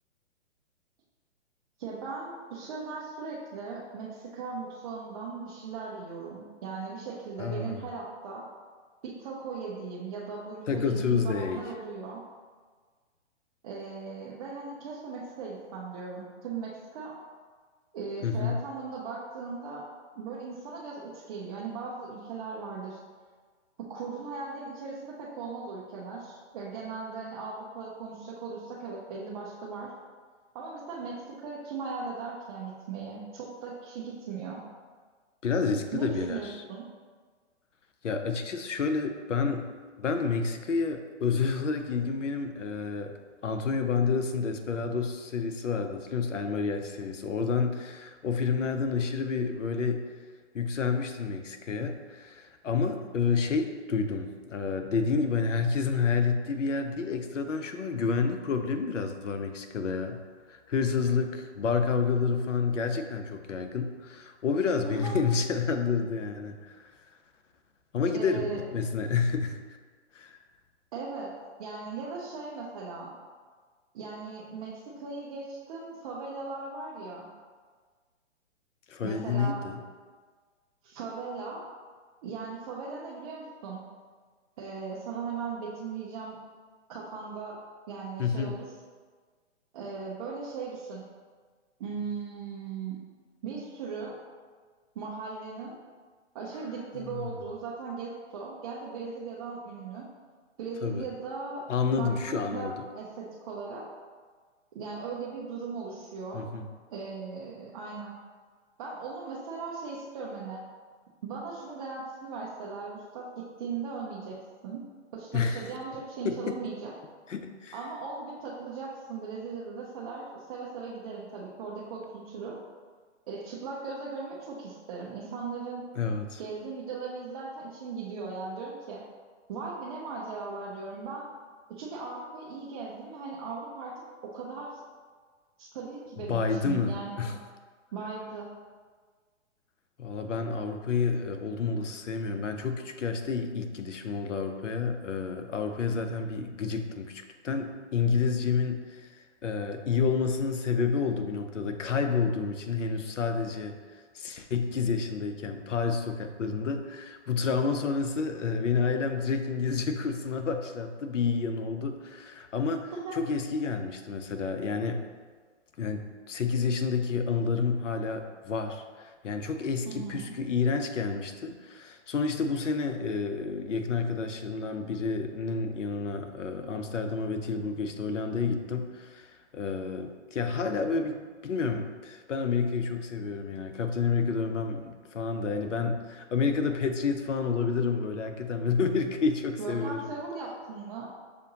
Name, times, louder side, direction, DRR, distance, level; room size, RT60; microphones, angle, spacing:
voice 1, 1.8-8.4 9.0-12.2 13.6-17.1 17.9-19.9 20.2-23.0 23.9-29.9 30.5-34.6 35.9-36.8 64.8-65.1 68.1-68.6 70.9-71.3 71.6-73.1 73.9-77.3 79.0-79.6 80.8-81.6 82.2-83.8 84.6-86.4 86.9-87.6 87.9-88.7 89.7-91.1 91.8-93.0 93.4-94.2 94.9-95.7 96.3-100.1 100.6-101.6 101.9-103.8 104.7-106.5 106.9-108.2 108.8-110.6 111.2-114.4 114.6-114.8 115.1-116.9 117.7-122.6 123.3-125.8 126.4-129.0 129.5-131.2 131.8-133.9 134.3-134.8 135.6-137.3 137.9-138.5 162.9-163.2 169.8-170.3 189.6-191.1, right 4 dB, 30° right, -5 dB, 0.6 m, -38 dB
voice 2, 7.4-7.9 10.7-11.6 18.2-18.6 35.4-36.6 38.0-39.7 40.0-43.1 43.4-50.0 50.5-60.2 60.5-66.9 67.9-69.6 70.1-70.4 78.9-79.9 88.2-88.6 96.9-97.3 100.8-101.0 101.7-102.8 106.3-106.7 115.3-115.7 116.2-116.6 117.3-117.8 126.0-126.4 136.2-137.4 140.0-149.2 149.4-165.0 165.8-181.2 181.4-190.1, left 5 dB, 85° left, 6 dB, 0.6 m, -29 dB
6.6 x 2.6 x 2.8 m, 1.5 s
hypercardioid pair, 130°, 36 cm